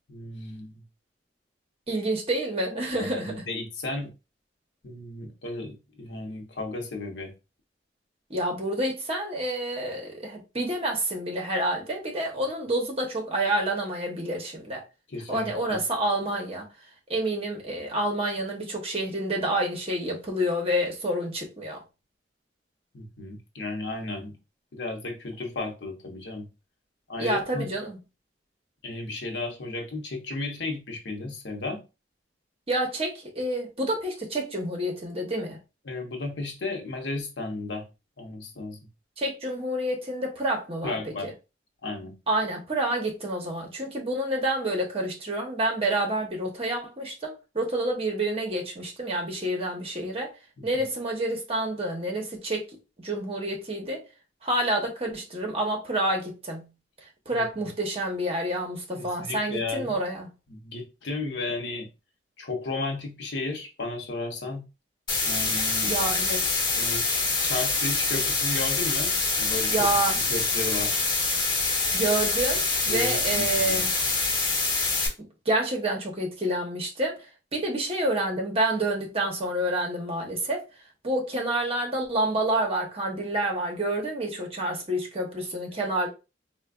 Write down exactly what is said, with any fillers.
Hmm, İlginç değil mi? yani değişsen hmm, ö- yani kavga sebebi. Ya burada içsen e, bilemezsin bile herhalde. Bir de onun dozu da çok ayarlanamayabilir şimdi. O hani Kesinlikle. orası Almanya. Eminim e, Almanya'nın birçok şehrinde de aynı şey yapılıyor ve sorun çıkmıyor. Hı hı. Yani aynen. Biraz da kültür farklılığı tabii canım. Ya Ayrıca tabii canım. e, bir şey daha soracaktım. Çek Cumhuriyeti'ne gitmiş miydin Sevda? Ya Çek, e, Budapeşte Çek Cumhuriyeti'nde değil mi? E, Budapeşte Macaristan'da olması lazım. Çek Cumhuriyeti'nde Prag mı var Prag var. peki? Aynen. Aynen Prag'a gittim o zaman. Çünkü bunu neden böyle karıştırıyorum? Ben beraber bir rota yapmıştım. Rotada da birbirine geçmiştim. Yani bir şehirden bir şehire. Hı hı. Neresi Macaristan'dı, neresi Çek Cumhuriyeti'ydi. Hala da karıştırırım ama Prag'a gittim. Evet, Prag muhteşem bir yer ya Mustafa. Sen kesinlikle gittin mi ya. oraya? Gittim ve hani çok romantik bir şehir bana sorarsan. Yani Ya evet. e, Charles Bridge Köprüsü'nü gördün mü? Böyle çok Ya güzel köprüleri var. gördüm ve Böyle eee, gerçekten çok etkilenmiştim. Bir de bir şey öğrendim. Ben döndükten sonra öğrendim maalesef. Bu kenarlarda lambalar var, kandiller var. Gördün mü hiç o Charles Bridge Köprüsü'nün kenarlarında?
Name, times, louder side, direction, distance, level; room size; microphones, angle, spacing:
voice 1, 0.1-0.8 3.0-4.1 4.8-7.3 15.1-15.8 22.9-24.4 24.7-26.5 27.1-27.7 28.8-31.8 35.8-37.9 38.2-38.9 40.8-41.3 41.8-42.1 57.3-57.5 59.0-60.0 60.5-61.9 62.4-64.7 65.2-65.9 66.7-67.0 67.4-69.9 70.3-71.0 72.9-73.8, left 3 dB, 80° left, 0.8 m, -34 dB
voice 2, 1.9-3.4 8.3-14.8 15.3-16.7 17.1-21.8 27.2-28.0 32.7-35.6 39.2-41.3 42.3-50.3 50.6-52.7 53.0-54.0 54.4-56.7 57.3-60.3 65.8-66.5 69.7-70.2 71.9-74.0 75.2-80.7 81.0-86.1, right 1 dB, 35° right, 1.0 m, -28 dB
sound 1, 65.1-75.1, left 3 dB, 25° left, 1.2 m, -25 dB
4.1 x 2.2 x 2.4 m
head